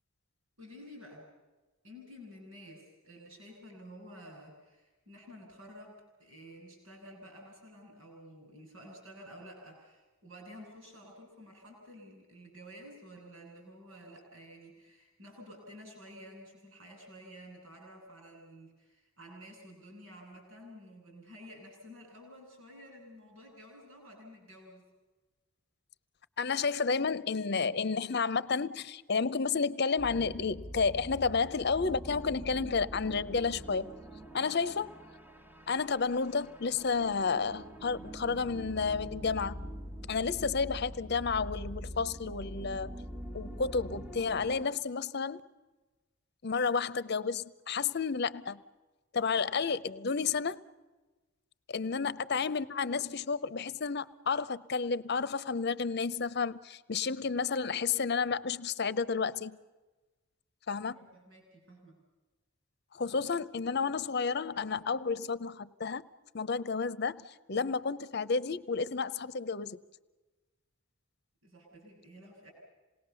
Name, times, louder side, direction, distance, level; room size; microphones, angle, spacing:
voice 1, 0.6-1.3 1.8-24.8 34.4-34.6 51.8-51.9 60.8-62.0 71.4-72.5, equal, 85° right, 7.5 m, -51 dB
voice 2, 26.4-33.9 34.3-34.9 35.7-39.7 40.1-42.9 43.3-45.4 46.4-48.6 49.1-50.6 51.7-59.6 60.7-61.0 62.9-66.1 66.3-69.8, left 5 dB, 55° left, 0.7 m, -31 dB
sound 1, 30.0-44.7, equal, 10° right, 1.2 m, -44 dB
27.5 x 19.5 x 7.0 m
head